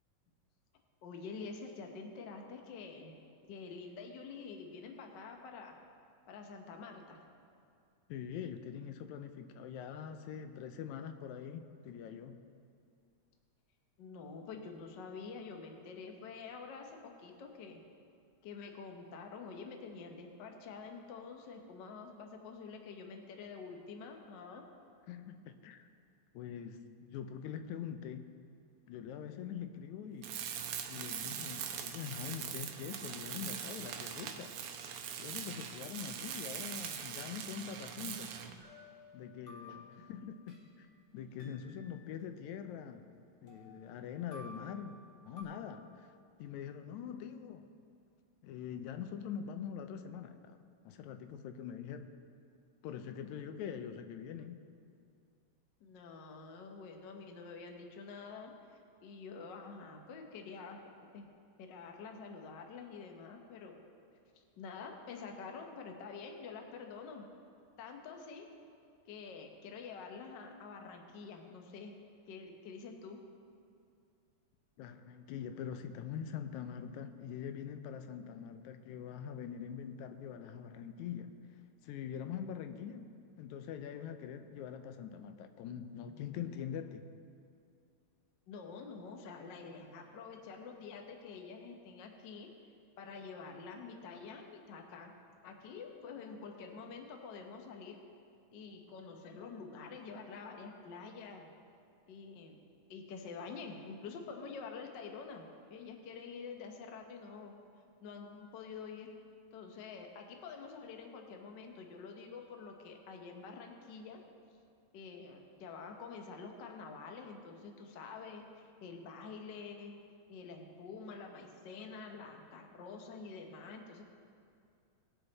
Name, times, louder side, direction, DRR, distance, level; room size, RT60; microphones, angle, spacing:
voice 1, 1.0-3.2 3.5-5.8 6.3-7.2 14.0-17.8 18.4-24.7 39.7-39.8 41.4-41.5 55.8-58.5 59.0-60.8 61.1-61.3 61.6-63.8 64.6-67.3 67.8-68.5 69.1-72.0 72.3-73.2 88.5-92.5 93.0-95.1 95.4-98.0 98.5-101.5 102.1-102.6 102.9-107.5 108.0-109.1 109.5-114.2 114.9-119.9 120.3-124.0, left 5 dB, 65° left, 3 dB, 1.1 m, -47 dB
voice 2, 8.1-12.4 25.1-25.9 26.3-28.4 28.9-30.3 30.9-34.6 35.2-38.3 39.1-40.9 41.1-43.0 43.4-46.1 46.4-47.7 48.4-50.6 50.9-52.1 52.8-54.6 74.8-81.4 81.8-83.1 83.4-87.1, left 8 dB, 85° left, 8 dB, 2.0 m, -44 dB
Tools, 30.2-38.6, right 8 dB, 80° right, 1.2 m, -42 dB
sound 1, 38.6-40.9 41.4-43.2 43.5-45.4, left 2 dB, 30° left, 1.7 m, -56 dB
19.5 x 6.7 x 4.0 m, 2.4 s
omnidirectional pair, 3.3 m